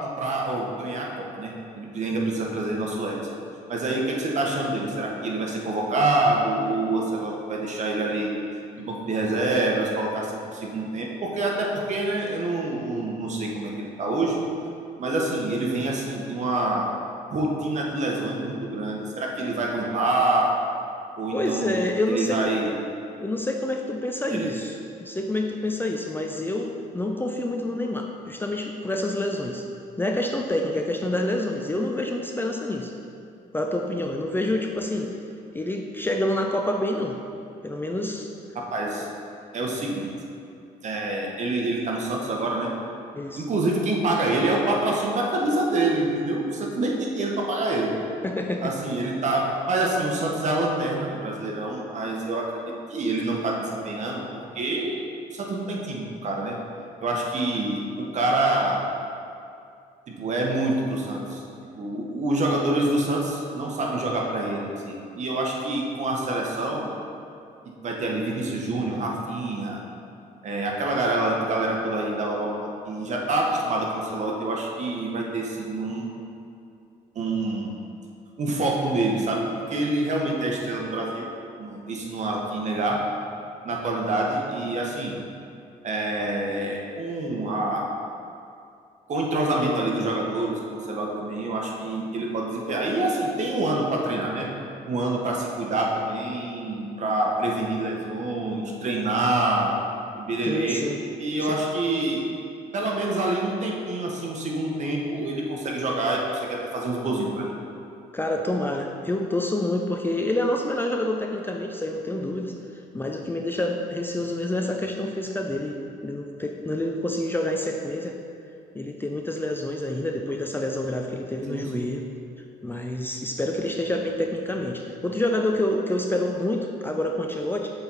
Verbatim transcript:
para ganhar a Copa, né? Ele ainda precisa trazer nosso Edson. Mas aí o que você está achando dele? Será que ele vai ser convocado? Ou você vai deixar ele ali no banco de reservas, colocar assim no segundo tempo? Porque, até porque, né, eu não, não, não sei como é que ele está hoje, mas assim, ele vem assim de uma rotina de lesões muito grande. Será que ele vai aguentar? Ou pois então, é, eu não, sei, vai... eu não sei como é que tu pensa isso. Não sei como é que tu pensa isso, mas eu não confio muito no Neymar, justamente por essas lesões. Não é questão técnica, é questão das lesões. Eu não vejo muita esperança nisso. Qual é a tua opinião? Eu não vejo, tipo assim, ele chegando na Copa bem, não. Pelo menos... Rapaz, é o seguinte, é, ele, ele tá no Santos agora, né? Isso. Inclusive, quem paga ele é o patrocínio da camisa dele, entendeu? O Santos nem tem dinheiro pra pagar ele. Assim, ele tá... Mas assim, o Santos é a lanterna do Brasileirão, mas eu acredito que ele não tá desempenhando, porque o Santos não tem time pro cara, né? Eu acho que o cara, tipo, é muito pro Santos. Os jogadores do Santos não sabem jogar para ele, assim. E eu acho que com a seleção vai ter ali Vinícius Júnior, Rafinha, é, aquela galera, galera toda aí da Europa que já está acostumada com o Ancelotti. Eu acho que vai ter sido um, um, um foco nele, sabe? Porque ele realmente é a estrela do Brasil, isso não há que negar na atualidade. E assim, é, um, a, com o entrosamento ali dos jogadores, com o Ancelotti também, eu acho que ele pode desempenhar. E assim, tem um ano para treinar, né? Um ano para se cuidar também, para prevenir lesões, treinar, beleza. E eu acho que, pelo menos ali um tempinho, assim, um segundo tempo, ele consegue jogar e consegue até fazer uns golzinhos pra ele. Cara, tomara. Eu torço muito, porque ele é o nosso melhor jogador tecnicamente, isso aí não tenho dúvidas. Mas o que me deixa receoso mesmo é essa questão física dele. Ele não, ter, não, ele não conseguir jogar em sequência. Ele tem muitas lesões ainda, depois dessa lesão grave que ele teve no joelho. Mas espero que ele esteja bem tecnicamente. Outro jogador que eu, que eu espero muito agora com o Ancelotti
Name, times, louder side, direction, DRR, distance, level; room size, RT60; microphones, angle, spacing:
voice 1, 0.0-3.2 3.7-8.3 8.8-14.4 15.0-16.8 17.3-20.5 21.2-22.7 24.3-24.5 38.5-39.1 39.5-40.1 40.8-42.7 43.4-48.0 48.6-52.4 52.9-55.0 55.3-56.6 57.0-58.8 60.2-61.4 61.8-66.9 67.6-69.8 70.4-76.1 77.1-77.8 78.4-81.3 81.6-83.0 83.6-85.1 85.8-87.9 89.1-94.5 94.8-99.7 100.2-100.8 101.2-102.2 102.7-107.5 121.5-121.9, right 2 dB, 50° right, -1 dB, 1.1 m, -26 dB
voice 2, 21.3-22.6 23.2-24.8 25.0-29.6 30.0-32.9 33.5-35.1 35.5-37.2 37.6-38.3 43.1-43.5 48.2-48.7 100.4-101.0 101.4-101.6 108.1-112.5 112.9-115.8 116.0-118.2 118.7-122.0 122.6-127.7, left 1 dB, 15° left, 2 dB, 0.5 m, -27 dB
6.8 x 4.4 x 4.0 m, 2.5 s
cardioid pair, 85°, 16 cm